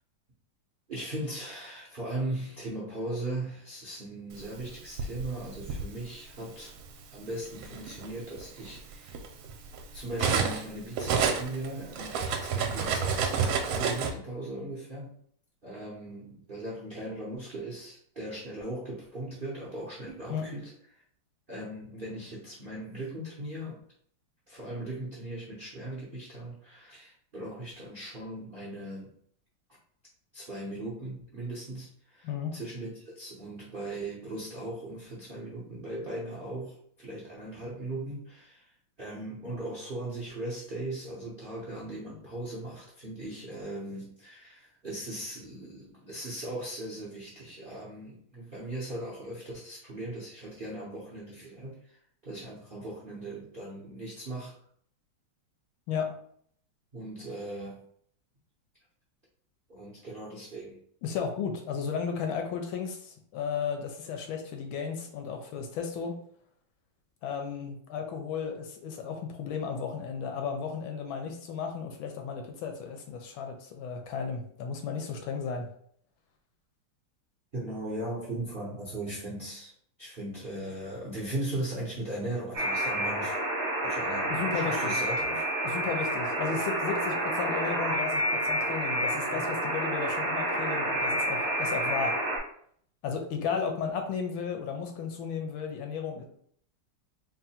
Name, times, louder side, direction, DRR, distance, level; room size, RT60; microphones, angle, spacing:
voice 1, 0.9-6.7 7.1-9.2 9.9-15.1 15.6-20.7 21.5-23.8 24.5-29.1 30.3-38.7 39.0-51.8 52.2-54.5 56.9-57.8 59.7-60.8 77.5-79.7 80.0-83.4 83.8-85.5 89.3-89.4, right 1 dB, 60° right, -5 dB, 0.5 m, -38 dB
Cutlery silverware, 4.6-5.9 6.8-7.0 7.4-10.7 10.9-14.1, right 6 dB, 75° right, 1.3 m, -30 dB
voice 2, 32.2-32.6 55.9-56.1 61.0-66.2 67.2-75.7 84.3-85.0 85.6-92.2 93.0-96.2, left 6 dB, 75° left, 4 dB, 1.3 m, -34 dB
Alarm, 82.5-92.4, right 1 dB, 40° right, 1.2 m, -29 dB
3.7 x 2.2 x 4.2 m, 0.63 s
omnidirectional pair, 2.4 m